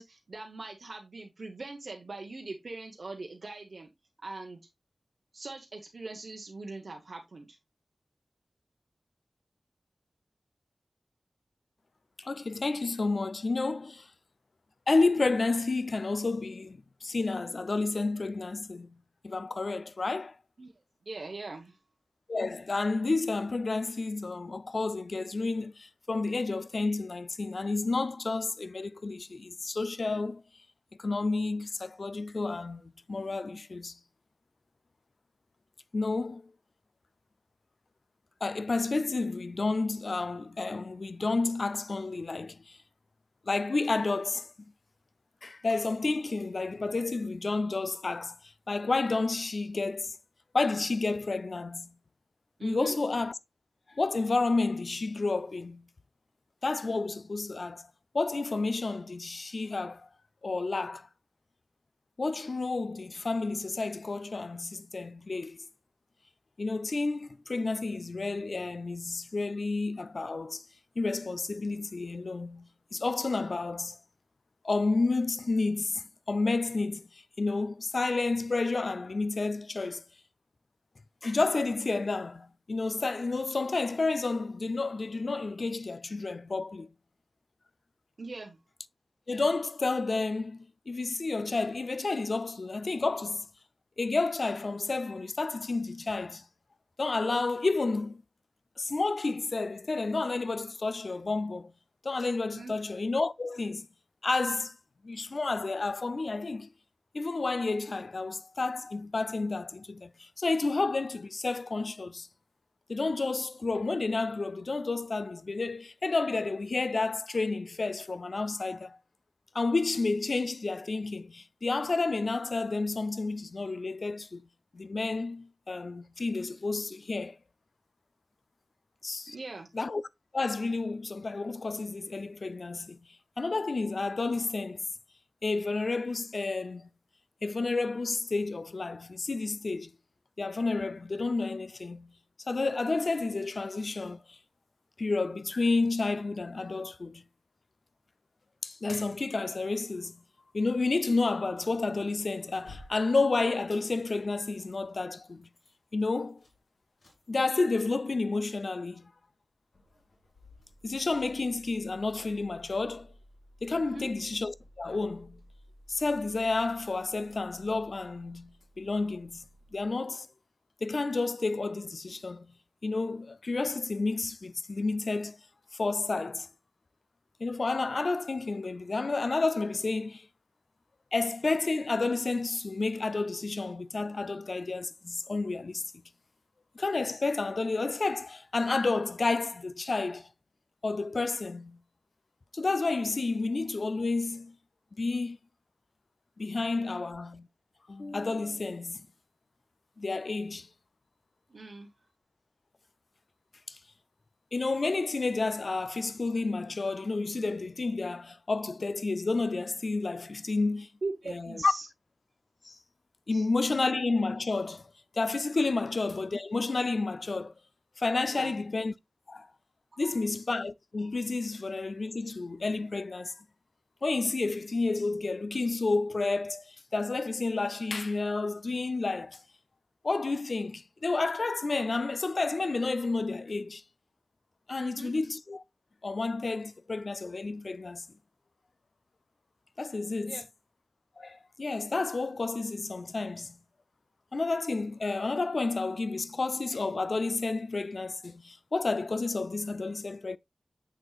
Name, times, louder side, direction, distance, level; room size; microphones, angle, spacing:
voice 1, 0.0-3.9 4.2-4.6 5.3-7.6 20.6-20.7 21.0-21.8 52.6-53.0 88.2-88.6 102.5-102.7 129.3-129.7 163.8-164.1 201.5-201.9 211.0-211.9 213.3-213.5 218.3-218.6 220.0-220.1 234.8-235.1 240.3-240.4, right 3 dB, 70° right, 1.0 m, -41 dB
voice 2, 12.2-14.1 14.9-18.9 19.2-20.3 22.3-30.4 31.0-32.8 33.1-34.0 35.9-36.5 38.4-42.8 43.5-44.7 45.4-48.4 48.7-50.2 50.5-51.9 52.6-53.3 53.9-55.8 56.6-57.9 58.1-60.1 60.4-61.1 62.2-65.6 66.6-70.6 71.0-74.0 74.6-80.0 81.2-86.9 89.3-93.5 94.0-96.4 97.0-98.2 98.8-101.7 102.0-103.9 104.2-104.8 105.0-106.7 107.1-112.3 112.9-119.0 119.5-124.5 124.7-127.4 129.0-129.4 129.7-130.0 130.3-133.0 133.4-134.9 135.4-136.9 137.4-139.9 140.4-142.1 142.5-144.4 145.0-147.2 148.6-150.2 150.5-155.5 155.9-156.4 157.3-159.1 160.8-163.1 163.6-165.4 165.9-169.4 169.7-170.3 170.8-172.5 172.8-175.4 175.7-176.5 177.4-180.3 181.1-185.9 186.8-190.3 190.8-191.8 192.5-194.5 195.0-195.4 196.4-197.5 197.9-199.0 200.0-200.7 203.7-203.8 204.5-210.9 211.3-211.7 212.6-212.8 213.3-217.5 218.0-218.9 219.3-219.5 220.0-223.3 224.0-229.4 230.0-233.8 234.7-235.6 236.0-238.1 239.8-240.4 241.2-243.6 244.3-250.4, left 3 dB, 70° left, 0.4 m, -30 dB
sound 1, 152.4-155.0 155.3-155.7 156.0-157.8 158.2-158.3 158.5-158.6 159.2-159.5 159.7-169.9, left 1 dB, 90° left, 2.5 m, -56 dB
7.1 x 6.0 x 2.4 m
wide cardioid pair, 70°, 0 cm